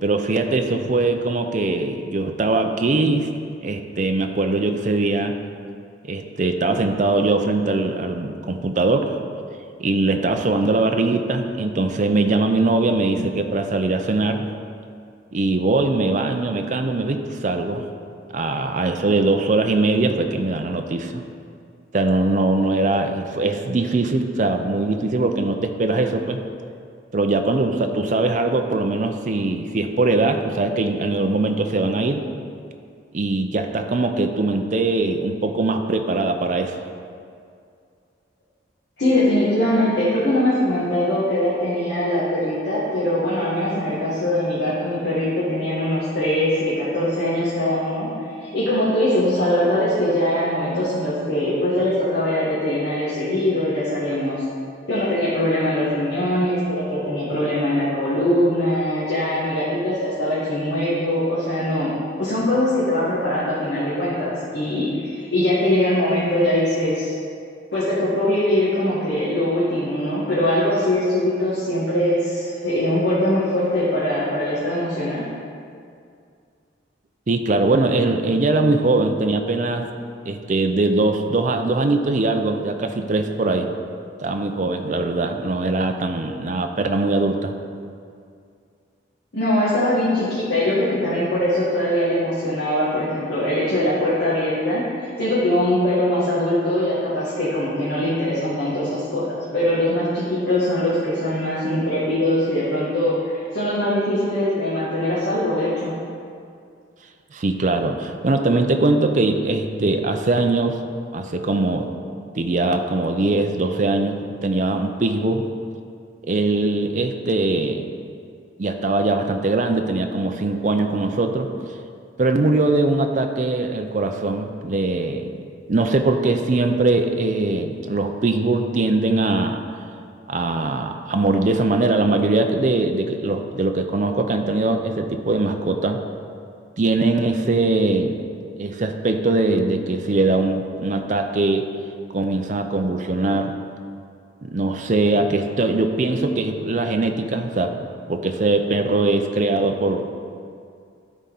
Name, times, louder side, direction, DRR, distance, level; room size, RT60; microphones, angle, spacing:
voice 1, 0.0-3.3 3.6-5.4 6.0-9.2 9.8-14.5 15.3-17.8 18.3-21.2 21.9-26.4 27.1-32.3 33.1-36.8 77.3-79.9 80.3-83.7 84.2-87.5 107.3-110.8 111.1-111.9 112.3-115.5 116.3-117.8 118.6-121.5 122.2-125.3 125.7-129.6 130.3-136.0 136.8-138.2 138.6-141.7 142.1-143.5 144.5-147.7 148.1-150.2, right 2 dB, 40° right, 5 dB, 0.5 m, -21 dB
voice 2, 39.0-48.1 48.4-54.3 54.9-61.9 62.2-67.2 67.7-75.3 89.3-99.2 99.5-105.9, left 1 dB, 65° left, -10 dB, 1.7 m, -22 dB
12.5 x 4.2 x 4.0 m, 2.3 s
head